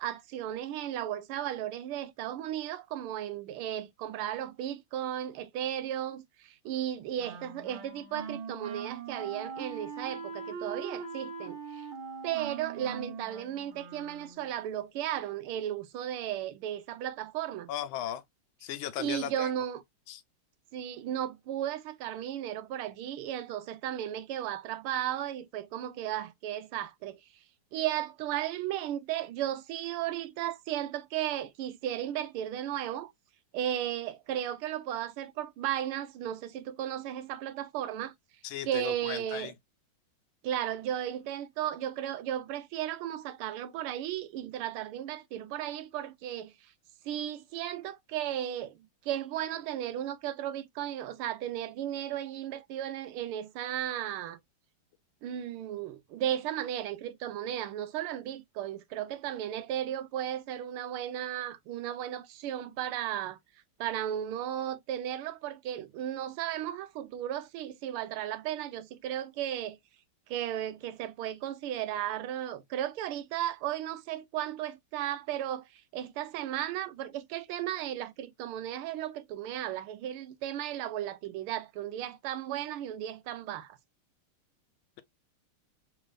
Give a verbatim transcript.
acciones en la bolsa de valores de Estados Unidos, como en eh, comprar los Bitcoin, Ethereum y, y estas, este tipo de criptomonedas que había en esa época, que todavía existen. Pero lamentablemente aquí en Venezuela bloquearon el uso de, de esa plataforma. Ajá. Sí, yo también y la yo tengo. no, sí, no pude sacar mi dinero por allí y entonces también me quedó atrapado y fue como que, ah, qué desastre. Y actualmente yo sí ahorita siento que quisiera invertir de nuevo. Eh, creo que lo puedo hacer por Binance. No sé si tú conoces esa plataforma. Sí, tengo cuenta ahí. Que, claro, yo intento, yo creo, yo prefiero como sacarlo por ahí y tratar de invertir por ahí porque sí siento que, que es bueno tener uno que otro Bitcoin, o sea, tener dinero allí invertido en, en esa, mm, de esa manera, en criptomonedas, no solo en Bitcoins. Creo que también Ethereum puede ser una buena, una buena opción para, para uno tenerlo porque no sabemos a futuro si, si valdrá la pena. Yo sí creo que Que, que se puede considerar, creo que ahorita, hoy no sé cuánto está, pero esta semana, porque es que el tema de las criptomonedas es lo que tú me hablas, es el tema de la volatilidad, que un día están buenas y un día están bajas.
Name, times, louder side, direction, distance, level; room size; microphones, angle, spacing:
voice 1, 0.0-11.9 12.2-17.7 19.0-19.8 20.7-27.2 27.7-33.1 33.5-38.1 38.7-39.5 40.4-46.5 47.0-48.8 49.0-54.4 55.2-63.4 63.8-69.8 70.3-83.8, right 11 dB, 85° right, 1.5 m, -35 dB
Wind instrument woodwind instrument, 7.2-14.5, right 5 dB, 55° right, 1.7 m, -41 dB
voice 2, 17.7-18.2 18.6-19.5 20.1-20.2 38.4-39.5, left 11 dB, 75° left, 1.3 m, -36 dB
4.0 x 3.3 x 2.5 m
omnidirectional pair, 2.3 m